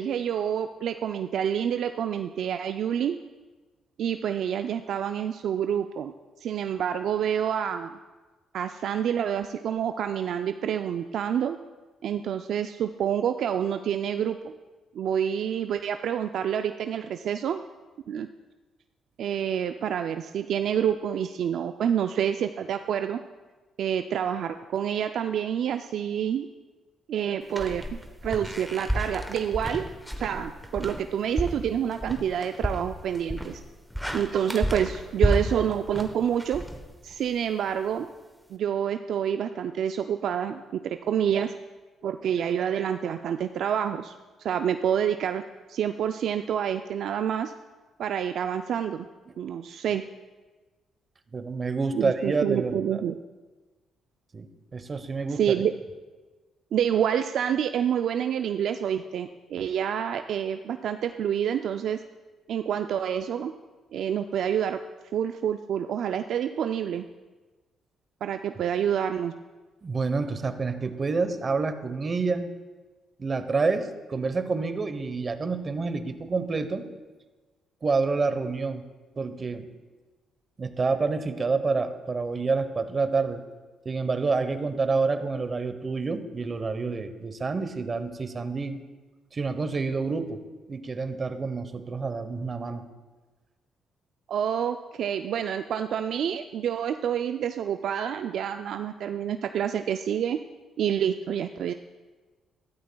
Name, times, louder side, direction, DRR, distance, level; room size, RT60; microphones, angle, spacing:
voice 1, 0.0-3.2 4.0-6.1 6.4-8.0 8.5-11.6 12.0-14.5 14.9-17.6 18.1-18.3 19.2-23.2 23.8-26.5 27.1-27.8 28.2-29.8 30.2-33.6 34.1-36.6 37.0-38.1 38.5-41.5 42.0-44.1 44.4-45.4 45.7-47.5 48.0-49.1 49.4-50.0 51.9-53.2 55.3-55.7 56.7-62.0 62.5-63.5 63.9-64.8 65.1-67.1 68.2-69.4 94.3-100.4 100.8-101.7, right 9 dB, 70° right, 8 dB, 0.3 m, -28 dB
sound 1, 27.5-37.4, equal, ahead, 1.0 m, -31 dB
voice 2, 51.3-53.0 54.3-54.5 54.7-55.4 69.8-72.5 73.2-76.9 77.8-78.8 79.2-79.7 80.6-83.4 83.8-88.8 89.3-90.4 90.7-92.8, right 4 dB, 35° right, 10 dB, 0.8 m, -28 dB
13.0 x 12.5 x 2.3 m, 1.3 s
cardioid pair, 90°, 0 cm